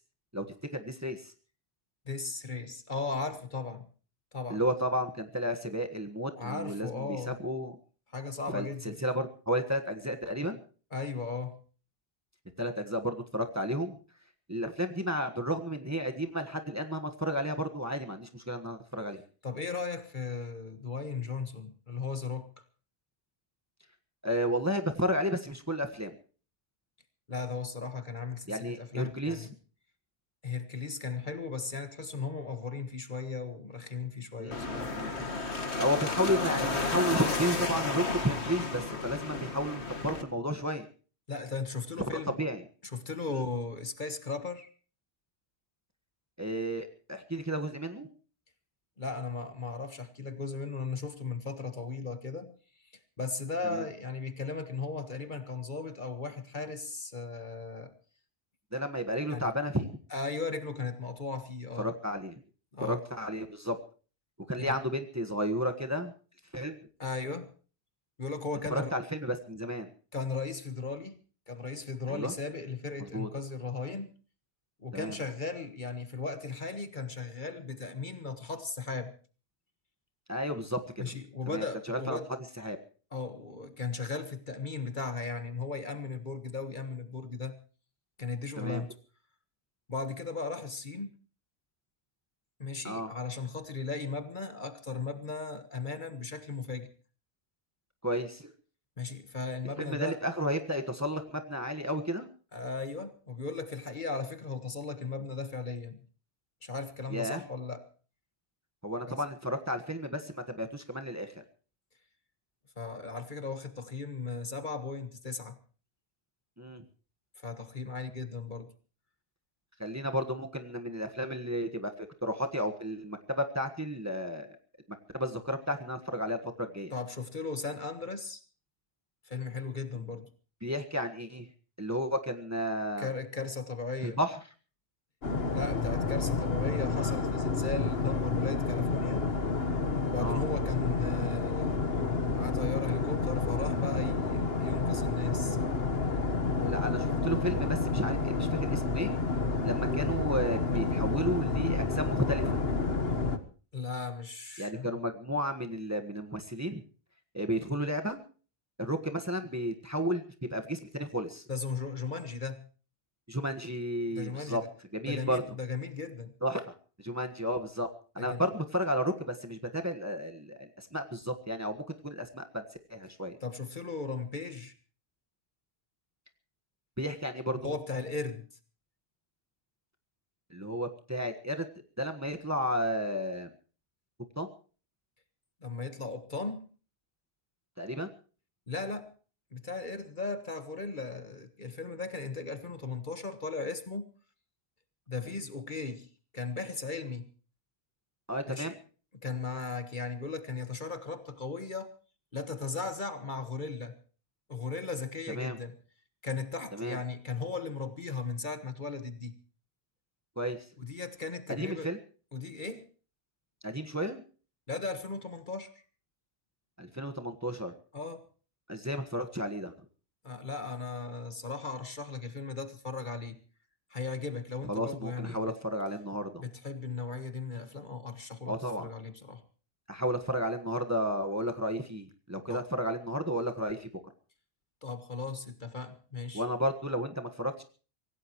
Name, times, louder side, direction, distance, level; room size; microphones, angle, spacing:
voice 1, 0.7-1.3 4.5-7.8 8.5-10.6 12.6-14.0 14.5-19.2 24.2-26.1 28.5-29.4 34.4-35.1 35.8-40.9 42.4-42.6 43.3-43.4 46.4-48.1 53.7-53.8 58.7-60.0 61.8-62.4 62.8-63.8 64.5-66.1 66.5-66.8 68.7-69.9 72.1-72.3 73.0-73.3 74.9-75.1 80.3-81.1 81.5-82.2 82.6-82.8 88.6-88.8 92.8-93.1 98.0-98.5 99.8-102.3 107.1-107.4 108.8-111.4 116.6-116.8 119.8-124.6 125.1-126.9 130.6-131.5 131.8-133.1 134.0-134.4 140.2-140.4 146.6-149.1 149.6-152.6 154.6-156.8 157.3-158.2 158.8-160.2 160.5-161.4 163.3-164.6 164.9-165.4 166.4-166.7 167.0-167.9 168.1-172.6 172.9-173.4 177.0-177.6 180.5-181.7 182.0-183.5 184.4-184.5 187.8-188.1 198.3-198.7 205.3-205.6 206.7-207.0 210.4-210.6 211.6-212.0 213.6-214.2 216.8-217.7 218.7-219.7 224.7-226.4 228.5-228.9 229.9-233.9 236.3-237.6, equal, 15° right, 1.5 m, -32 dB
voice 2, 2.0-3.9 4.3-4.6 6.3-7.4 8.1-9.0 10.9-11.6 19.4-22.5 27.3-29.5 30.4-34.9 41.3-42.4 42.9-44.7 49.0-52.5 53.2-57.9 59.3-59.5 60.1-61.9 62.7-63.0 64.6-64.8 67.0-67.5 68.2-68.9 70.1-71.2 71.5-74.1 74.8-79.1 81.0-82.3 83.1-87.6 88.2-88.9 89.9-91.1 92.6-96.9 99.0-100.2 102.5-106.0 106.6-107.9 109.1-109.2 112.8-115.6 117.4-118.7 126.9-128.4 129.2-130.3 133.0-134.2 135.5-139.3 140.1-142.0 142.3-145.6 153.7-155.0 161.5-162.7 164.1-164.7 165.1-166.3 168.2-168.5 173.4-174.7 177.6-178.5 185.6-186.7 188.7-189.1 189.5-194.1 195.1-196.1 196.3-197.3 198.5-198.8 199.2-201.9 202.3-204.0 204.5-205.7 206.2-209.4 210.8-211.9 212.3-212.8 214.7-215.7 217.9-218.3 220.2-223.4 223.9-225.6 226.4-229.4 232.5-232.6 234.8-236.4, left 4 dB, 50° left, 1.6 m, -37 dB
sound 1, 34.5-40.2, left 3 dB, 90° left, 2.1 m, -32 dB
sound 2, 135.2-153.4, left 4 dB, 65° left, 1.6 m, -30 dB
24.5 x 17.0 x 3.1 m
omnidirectional pair, 1.1 m